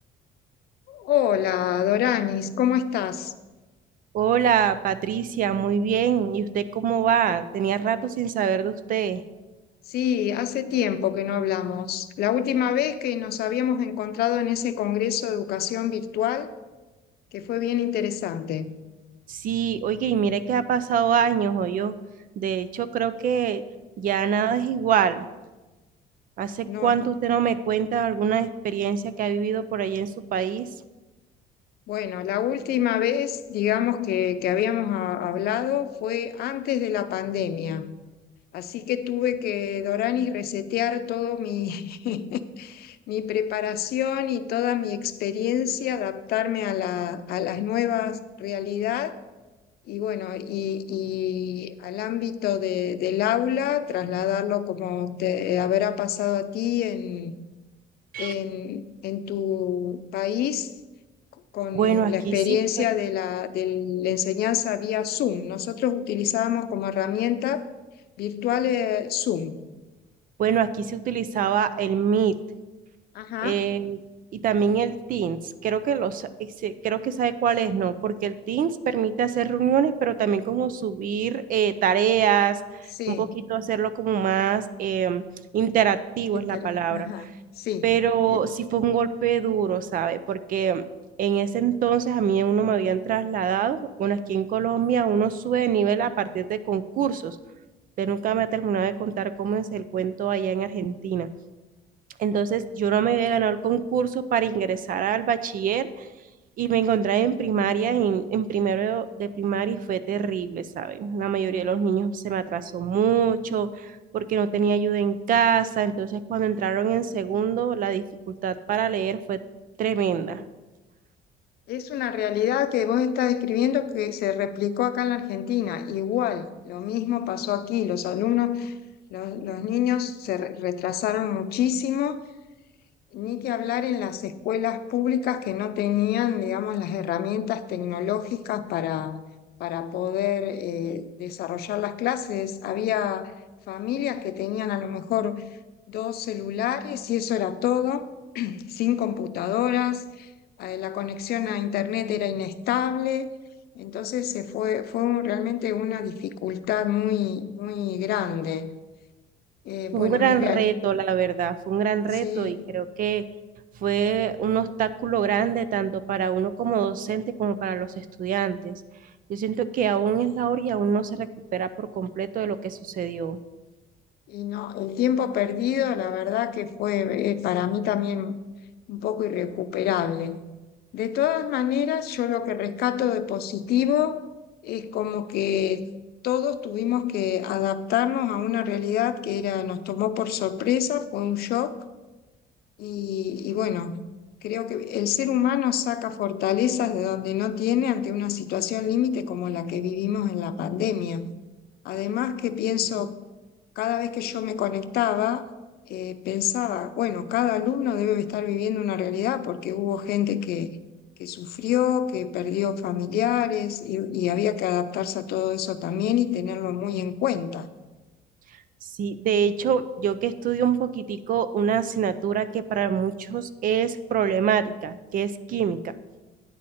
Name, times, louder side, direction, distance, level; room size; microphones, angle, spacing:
voice 1, 0.9-3.3 9.9-16.5 17.3-18.8 26.7-26.9 31.9-37.9 38.5-49.1 49.9-57.3 58.2-60.7 61.5-67.6 68.2-69.6 73.1-73.6 83.0-83.4 86.3-87.2 87.6-87.9 88.3-88.4 121.7-128.7 129.1-132.3 133.1-139.2 139.6-143.3 143.7-145.4 145.9-148.1 148.3-150.3 150.6-153.3 153.8-158.7 159.7-160.7 162.2-162.7 174.3-178.4 178.9-180.4 180.9-184.3 184.6-185.8 186.2-191.8 192.8-194.0 194.4-201.3 201.8-203.1 203.8-205.5 205.9-210.7 211.2-217.7, left 10 dB, 70° left, 0.6 m, -26 dB
voice 2, 4.1-9.2 19.3-21.9 22.4-23.6 24.0-25.2 26.4-30.7 58.1-58.3 61.7-62.9 70.4-72.4 73.4-74.0 74.3-76.3 76.6-85.2 85.5-87.2 87.8-90.8 91.2-97.4 98.0-101.3 102.2-106.1 106.6-119.4 119.8-120.4 159.9-163.2 163.8-168.8 169.3-173.4 203.0-203.1 218.8-225.8, right 8 dB, 55° right, 0.5 m, -25 dB
9.8 x 4.2 x 6.4 m
cardioid pair, 110°, 17 cm